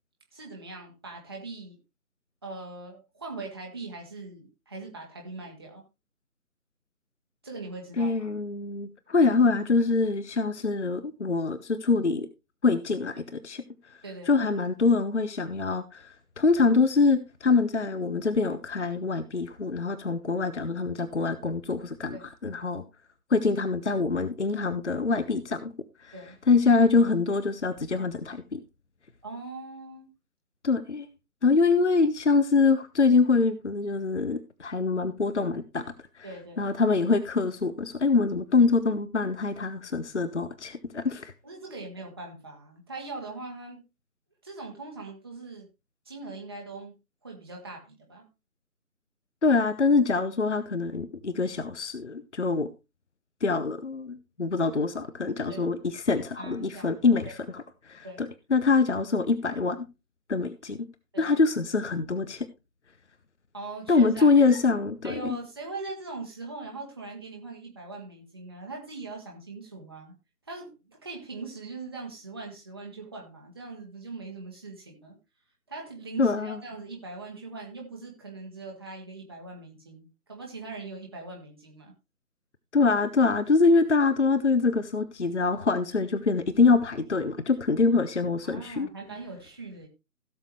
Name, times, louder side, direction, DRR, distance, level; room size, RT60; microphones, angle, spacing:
voice 1, 0.3-1.8 2.4-5.8 7.4-8.3 9.2-9.4 14.0-14.3 22.1-22.2 26.1-26.4 29.2-30.1 36.2-36.7 41.4-43.8 44.4-45.7 46.0-46.9 47.2-48.3 55.5-55.6 56.1-57.0 57.2-57.3 58.0-58.2 61.1-61.3 63.5-64.6 65.0-70.1 70.5-75.1 75.7-81.9 88.4-89.9, right 3 dB, 15° right, -1 dB, 1.2 m, -41 dB
voice 2, 8.0-12.3 12.6-14.0 14.3-22.2 22.4-22.8 23.3-25.7 26.0-26.1 26.5-28.6 30.6-31.1 31.4-35.8 36.2-36.3 36.6-41.3 49.4-52.7 53.4-59.9 60.3-60.9 61.2-62.5 63.9-65.4 76.2-76.6 82.7-88.9, left 4 dB, 50° left, 13 dB, 0.9 m, -24 dB
16.5 x 6.6 x 3.1 m, 0.26 s
figure-of-eight pair, 160°, 46 cm